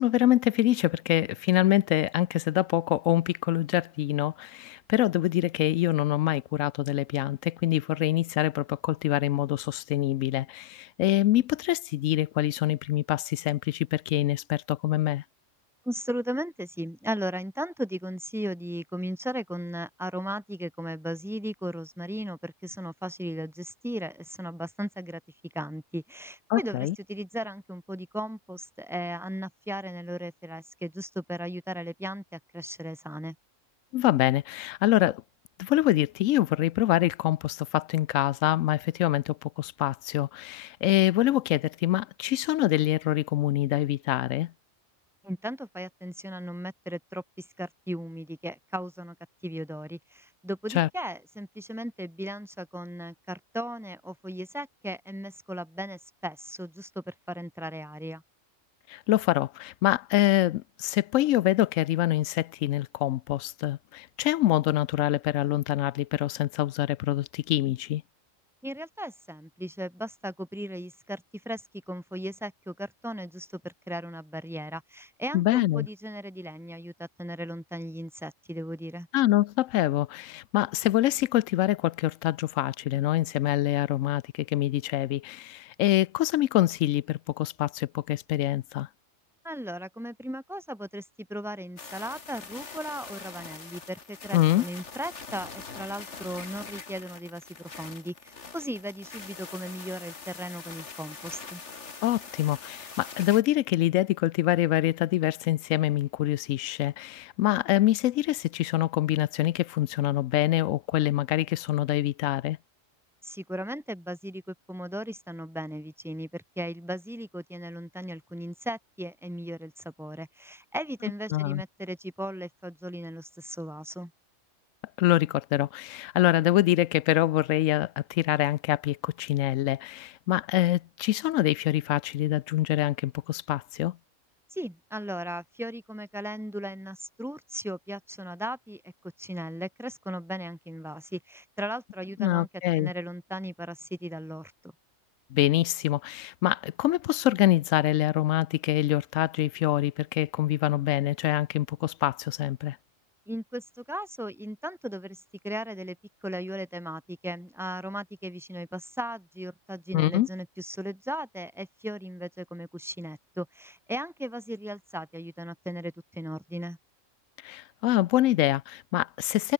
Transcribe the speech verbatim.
Sono veramente felice perché finalmente, anche se da poco, ho un piccolo giardino, però devo dire che io non ho mai curato delle piante, quindi vorrei iniziare proprio a coltivare in modo sostenibile. Eh, mi potresti dire quali sono i primi passi semplici per chi è inesperto come me? Assolutamente sì. Allora, intanto ti consiglio di cominciare con aromatiche come basilico, rosmarino, perché sono facili da gestire e sono abbastanza gratificanti. Poi Ok, dovresti utilizzare anche un po' di compost e annaffiare nelle ore fresche, giusto per aiutare le piante a crescere sane. va bene. Allora, volevo dirti, io vorrei provare il compost fatto in casa, ma effettivamente ho poco spazio. E volevo chiederti, ma ci sono degli errori comuni da evitare? Intanto fai attenzione a non mettere troppi scarti umidi che causano cattivi odori. Certo. Dopodiché, semplicemente bilancia con cartone o foglie secche e mescola bene spesso, giusto per far entrare aria. Lo farò, ma, ehm, se poi io vedo che arrivano insetti nel compost, c'è un modo naturale per allontanarli però senza usare prodotti chimici? In realtà è semplice, basta coprire gli scarti freschi con foglie secche o cartone giusto per creare una barriera. E anche un po' Bene. di cenere di legna aiuta a tenere lontani gli insetti, devo dire. Ah, non sapevo. Ma se volessi coltivare qualche ortaggio facile, no, insieme alle aromatiche che mi dicevi, ehm, cosa mi consigli per poco spazio e poca esperienza? Allora, come prima cosa potresti provare insalata, rucola o ravanelli perché Mh? crescono in fretta e tra l'altro non richiedono dei vasi profondi. Così vedi subito come migliora il terreno con il compost. Ottimo, ma devo dire che l'idea di coltivare varietà diverse insieme mi incuriosisce, ma eh, mi sai dire se ci sono combinazioni che funzionano bene o quelle magari che sono da evitare? Sicuramente basilico e pomodori stanno bene vicini perché il basilico tiene lontani alcuni insetti e, e migliora il sapore. Evita invece di Ah, mettere cipolle e fagioli nello stesso vaso. lo ricorderò. Allora, devo dire che però vorrei a- attirare anche api e coccinelle, ma eh, ci sono dei fiori facili da aggiungere anche in poco spazio? Sì, allora, fiori come calendula e nastruzio piacciono ad api e coccinelle e crescono bene anche in vasi. Tra l'altro aiutano Ah, anche a ok. tenere lontani i parassiti dall'orto. Benissimo, ma come posso organizzare le aromatiche, gli ortaggi e i fiori perché convivano bene, cioè anche in poco spazio sempre? In questo caso, intanto dovresti creare delle piccole aiuole tematiche, aromatiche vicino ai passaggi, ortaggi nelle Mm? zone più soleggiate e fiori invece come cuscinetto. E anche i vasi rialzati aiutano a tenere tutto in ordine. Ah, buona idea. Ma se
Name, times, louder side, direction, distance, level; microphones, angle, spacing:
voice 1, 0.0-15.2 26.5-27.0 33.9-35.2 35.6-44.5 50.7-50.9 58.9-68.0 75.3-75.9 79.1-88.9 94.3-94.6 102.0-112.6 121.3-121.6 125.0-134.0 142.2-142.9 145.3-152.8 159.9-160.3 167.4-169.5, left 14 dB, 80° left, 1.0 m, -25 dB
voice 2, 15.8-25.2 25.5-33.3 45.2-49.1 49.4-58.2 68.6-79.1 89.4-101.6 113.2-124.1 134.5-138.9 139.2-142.5 142.8-144.7 153.3-156.0 156.2-166.8, equal, ahead, 3.2 m, -36 dB
sound 1, 91.8-103.4, left 4 dB, 60° left, 2.4 m, -43 dB
omnidirectional pair, 1.3 m